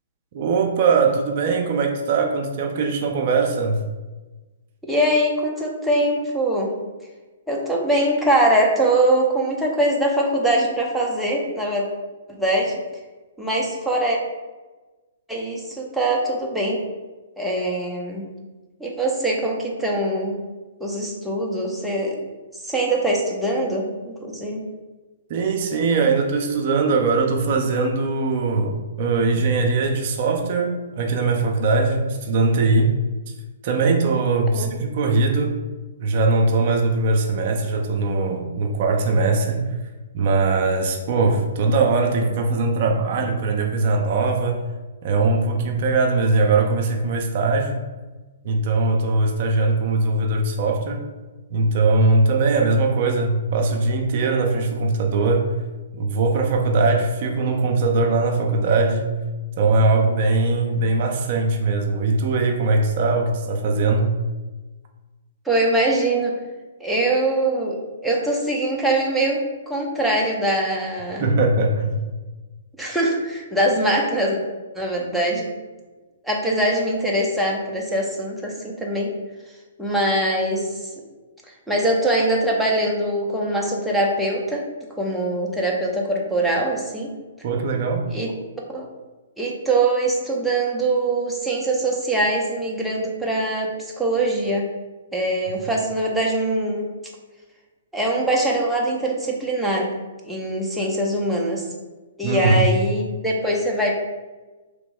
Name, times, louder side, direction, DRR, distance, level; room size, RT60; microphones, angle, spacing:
voice 1, 0.3-3.8 25.3-32.9 33.6-35.6 36.0-39.6 40.1-44.6 45.0-47.8 48.4-51.0 51.5-55.5 55.9-59.1 59.6-64.1 71.2-71.9 87.4-88.1 102.2-102.7, right 3 dB, 50° right, 2 dB, 0.5 m, -20 dB
voice 2, 4.8-6.7 7.5-11.9 12.3-12.8 13.4-14.2 15.3-16.8 17.4-18.3 18.8-20.4 20.8-22.2 22.6-24.6 34.5-34.9 65.5-66.4 66.8-71.3 72.8-74.4 74.7-75.5 76.2-79.1 79.8-80.9 81.7-84.7 85.0-87.1 88.1-88.3 88.7-88.9 89.4-94.7 95.1-96.9 97.9-99.9 100.2-101.7 102.2-104.0, right 1 dB, ahead, -3 dB, 0.6 m, -22 dB
3.0 x 2.9 x 3.5 m, 1.2 s
figure-of-eight pair, 120°, 0 cm